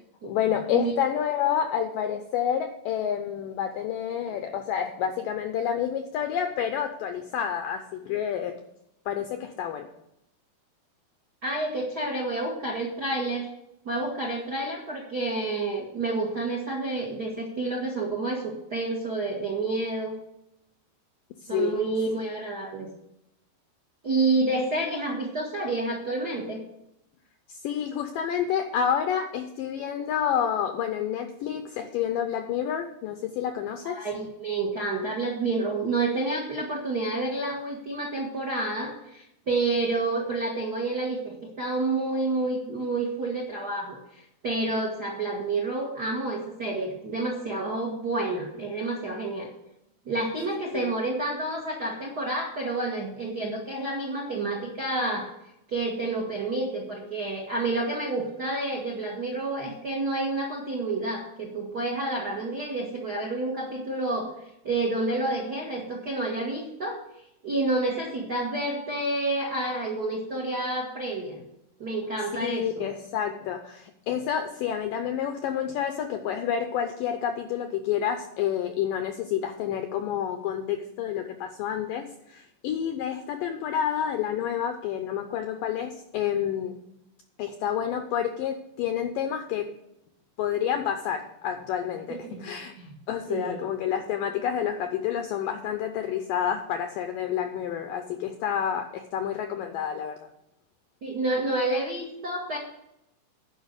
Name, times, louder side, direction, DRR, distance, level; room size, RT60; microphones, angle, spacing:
voice 1, 0.2-8.5 9.1-9.9 21.4-21.8 22.1-22.2 27.5-34.0 50.7-50.9 72.4-86.7 87.4-89.7 90.4-92.7 93.1-100.2, left 9 dB, 85° left, 6 dB, 1.9 m, -29 dB
voice 2, 11.4-13.5 13.8-20.1 21.5-22.9 24.0-26.6 33.8-49.5 50.0-55.3 55.7-64.3 64.6-67.0 67.4-71.4 71.8-72.9 92.2-92.4 92.7-92.9 93.3-93.7 101.0-102.6, right 2 dB, 75° right, -1 dB, 0.9 m, -29 dB
10.5 x 5.5 x 8.0 m, 0.82 s
omnidirectional pair, 4.7 m